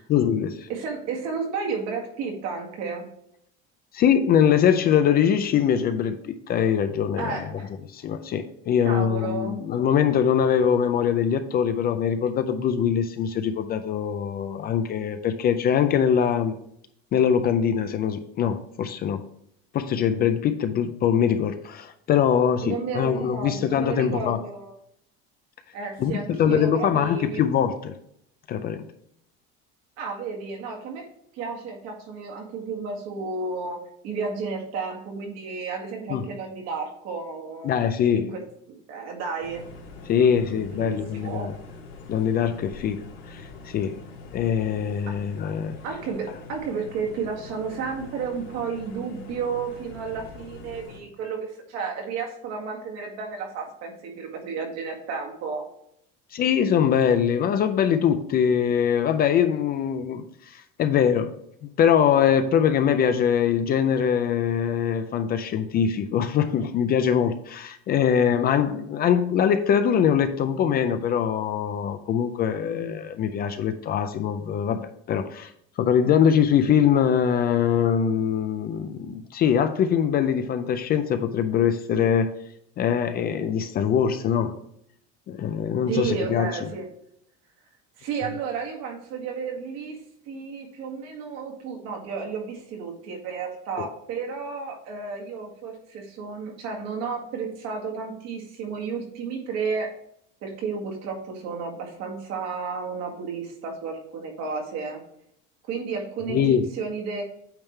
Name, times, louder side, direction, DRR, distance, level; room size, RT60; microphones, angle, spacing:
voice 1, 0.1-0.7 3.9-7.5 7.9-16.6 17.1-19.2 19.7-24.4 26.0-27.9 28.5-28.8 36.1-36.2 37.6-38.3 40.1-41.5 42.1-44.0 44.3-45.7 56.3-61.3 61.6-75.5 75.8-82.3 82.8-84.6 85.3-86.5 106.3-106.7, left 8 dB, 30° left, 9 dB, 0.4 m, -23 dB
voice 2, 0.7-3.1 7.2-7.7 8.8-9.6 22.6-24.8 25.7-27.4 30.0-37.7 38.1-38.4 38.7-39.7 40.1-41.5 45.1-45.2 45.8-55.6 85.9-86.9 88.0-99.9 100.4-105.0 105.7-107.2, right 5 dB, 60° right, 1 dB, 1.9 m, -32 dB
sound 1, 39.4-51.0, left 3 dB, 60° left, 2.3 m, -44 dB
8.8 x 3.6 x 4.5 m, 0.72 s
cardioid pair, 170°, 29 cm